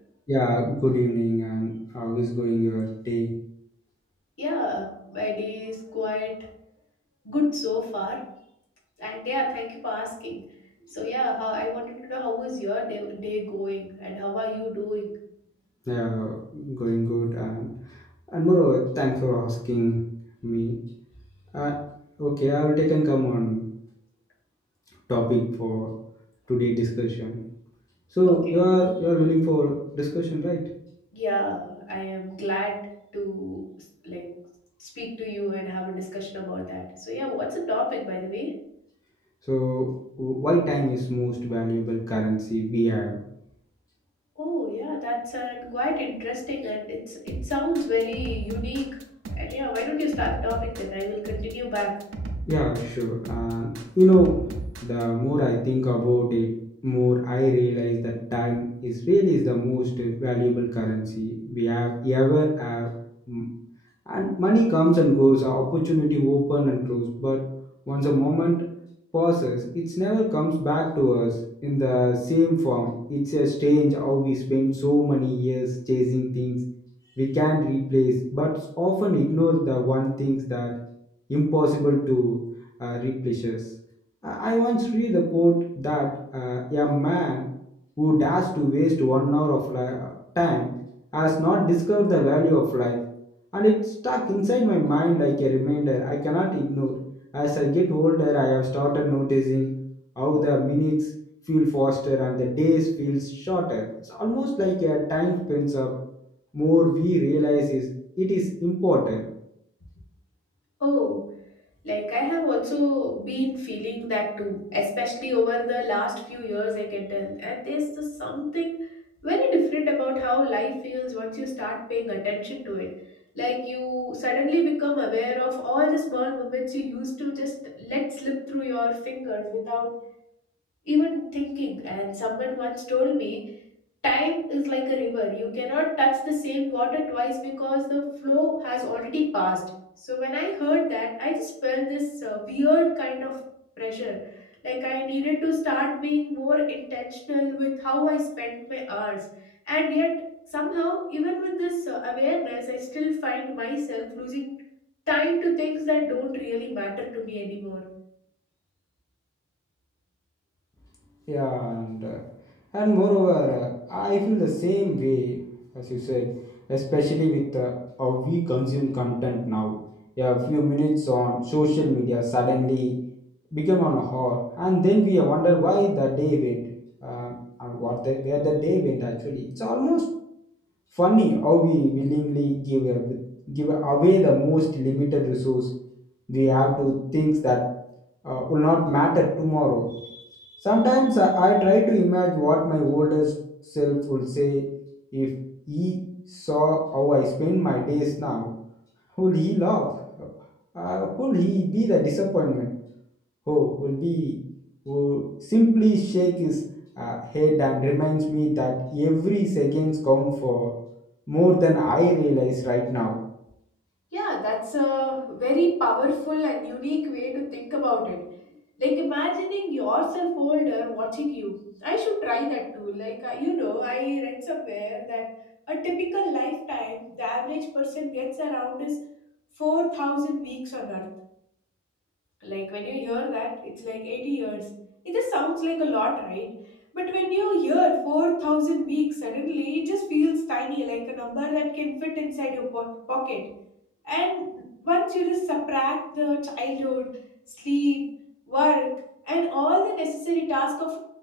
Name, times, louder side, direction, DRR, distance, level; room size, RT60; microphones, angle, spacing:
voice 1, 0.3-3.3 15.9-17.7 18.3-20.0 20.4-20.8 21.5-21.8 22.2-23.7 25.1-25.9 26.5-27.4 28.2-30.6 39.5-39.9 40.2-43.2 52.5-54.5 54.8-56.5 56.8-62.9 63.3-63.5 64.1-67.4 67.9-68.7 69.1-71.4 71.6-76.6 77.2-80.7 81.3-82.4 82.8-83.6 84.2-87.5 88.0-90.7 91.1-93.0 93.5-97.0 97.3-99.7 100.2-101.1 101.5-103.8 104.1-105.9 106.5-107.9 108.2-109.2 161.3-162.2 162.7-165.4 165.7-166.4 166.7-169.8 170.2-173.0 173.5-176.6 177.0-180.0 181.0-183.2 183.5-185.7 186.3-187.7 188.2-190.3 190.6-193.4 193.7-194.7 195.1-195.3 195.7-198.5 199.2-200.3 200.7-202.7 203.5-204.4 204.9-206.6 207.0-210.7 211.3-213.2, equal, 15° left, -1 dB, 0.4 m, -23 dB
voice 2, 4.4-6.3 7.2-8.2 9.0-10.4 10.9-15.1 28.5-28.7 31.1-32.8 33.1-33.6 34.0-34.2 34.8-38.5 44.4-48.9 49.4-51.9 110.8-111.2 111.8-118.8 119.2-122.9 123.3-129.9 130.8-133.4 134.0-139.6 140.0-143.3 143.8-144.2 144.6-149.2 149.7-150.1 150.5-154.5 155.1-157.8 214.1-218.2 218.8-221.5 221.8-225.3 225.7-228.9 229.6-231.0 232.4-234.6 235.0-236.5 236.9-243.4 244.0-247.1 247.6-248.0 248.5-248.9 249.3-251.0, left 2 dB, 85° left, -4 dB, 1.3 m, -26 dB
sound 1, 47.3-55.0, right 2 dB, 85° right, 0.5 m, -33 dB
4.1 x 2.5 x 2.3 m, 0.75 s
head